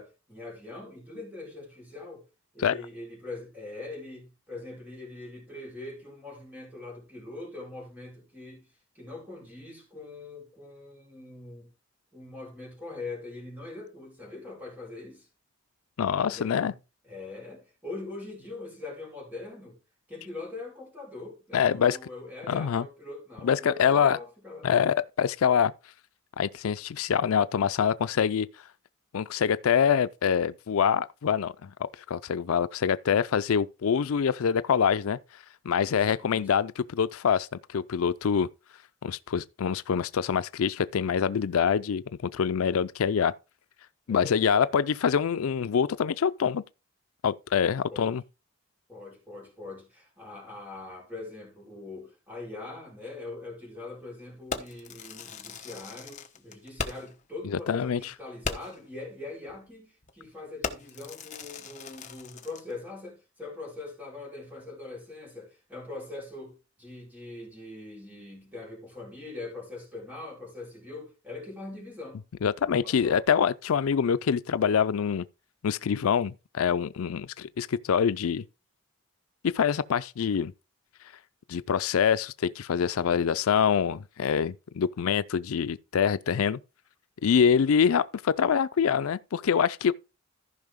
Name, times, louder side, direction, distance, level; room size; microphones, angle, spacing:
voice 1, 0.0-2.2 2.5-11.7 12.1-15.3 16.2-16.8 17.0-19.8 20.1-24.7 35.7-36.6 44.1-44.8 47.9-48.2 48.9-72.2 72.8-73.2, left 2 dB, 10° right, 4.3 m, -42 dB
voice 2, 16.0-16.7 21.5-22.0 22.5-22.8 23.4-24.2 24.6-25.7 26.4-28.5 29.1-35.2 35.7-38.5 39.0-43.3 44.1-46.6 47.2-48.2 57.7-58.0 72.4-75.3 75.6-78.4 79.4-80.5 81.5-86.6 87.2-89.9, left 7 dB, 85° left, 0.4 m, -25 dB
Fireworks, 54.5-57.2 57.6-57.7 58.0-58.1 58.4-58.9 59.5-59.7 60.0-60.3 60.6-62.7, left 5 dB, 35° left, 1.0 m, -38 dB
14.5 x 5.5 x 3.6 m
head